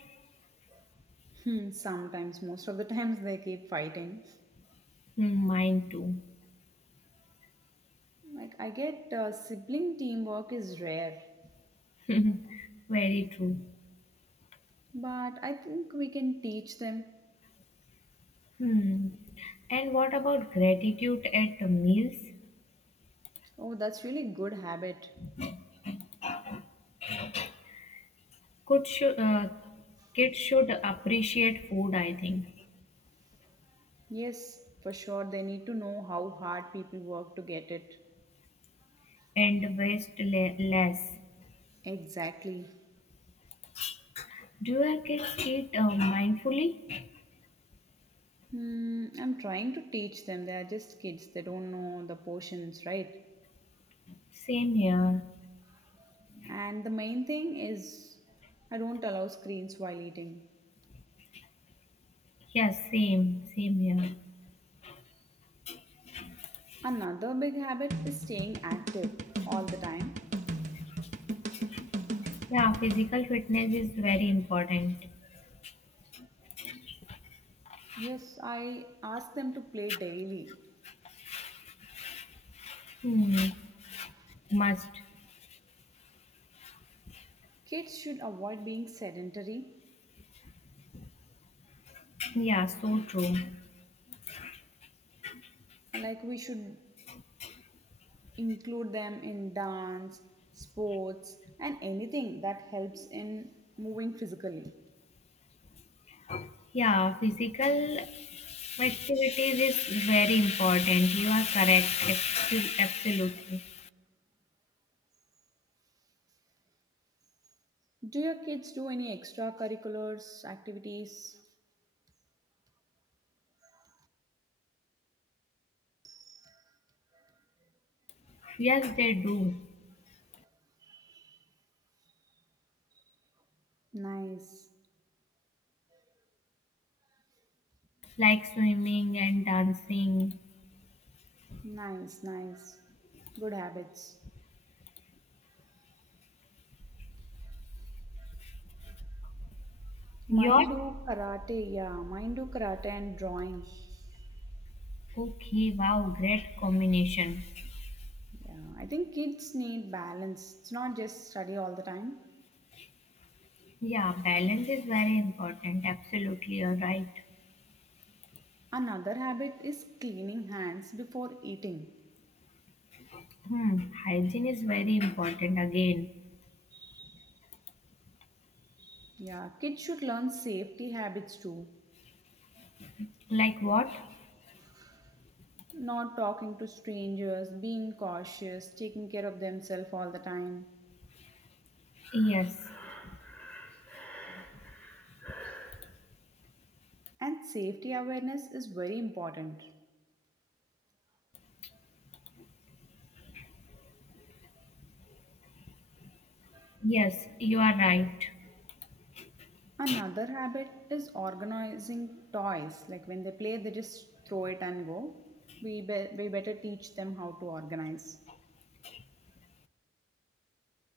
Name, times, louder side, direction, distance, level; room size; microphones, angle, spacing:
voice 1, 1.4-4.4 8.2-11.3 14.9-17.1 23.6-25.1 34.1-38.0 41.8-42.7 48.5-53.2 56.0-56.1 56.5-58.2 58.7-60.4 66.8-69.2 69.5-70.3 78.0-80.6 84.0-84.3 87.7-89.7 95.9-96.8 98.4-100.2 100.6-103.5 103.8-104.7 118.0-121.4 126.0-126.6 130.9-131.4 133.9-134.5 141.6-142.8 143.4-144.2 148.8-148.9 150.3-154.3 158.4-162.2 168.7-171.9 176.7-177.3 178.8-181.7 184.5-185.0 185.7-190.7 197.2-199.7 206.5-206.7 209.8-215.2 215.6-218.2, right 1 dB, 20° right, 0.9 m, -37 dB
voice 2, 5.2-6.3 12.1-13.7 18.6-22.2 25.4-26.6 27.0-28.0 28.7-29.5 30.1-32.5 39.4-41.0 43.8-47.1 54.4-55.3 56.3-56.5 62.5-64.2 64.8-65.0 65.7-65.8 66.1-66.8 71.5-71.9 72.5-75.1 76.1-76.3 76.6-77.2 77.9-78.1 79.9-80.0 81.2-82.3 82.6-83.6 83.8-84.1 84.5-85.0 86.6-86.7 87.1-87.2 90.9-91.1 91.9-93.6 94.3-94.6 95.2-95.4 95.9-96.1 97.1-97.6 106.3-113.9 128.4-129.7 138.2-140.4 150.3-150.7 155.2-157.7 162.8-162.9 163.8-167.1 173.1-176.1 182.8-184.0 192.1-192.6 203.3-203.5 206.8-208.3 209.2-209.3 209.9-210.0 218.8-219.0, left 3 dB, 35° left, 0.7 m, -29 dB
sound 1, 67.9-73.1, right 1 dB, 45° right, 1.2 m, -36 dB
sound 2, 146.8-158.9, right 1 dB, 85° right, 1.2 m, -45 dB
Breathing, 192.0-195.8, equal, 10° left, 2.8 m, -48 dB
29.0 x 26.0 x 5.2 m
head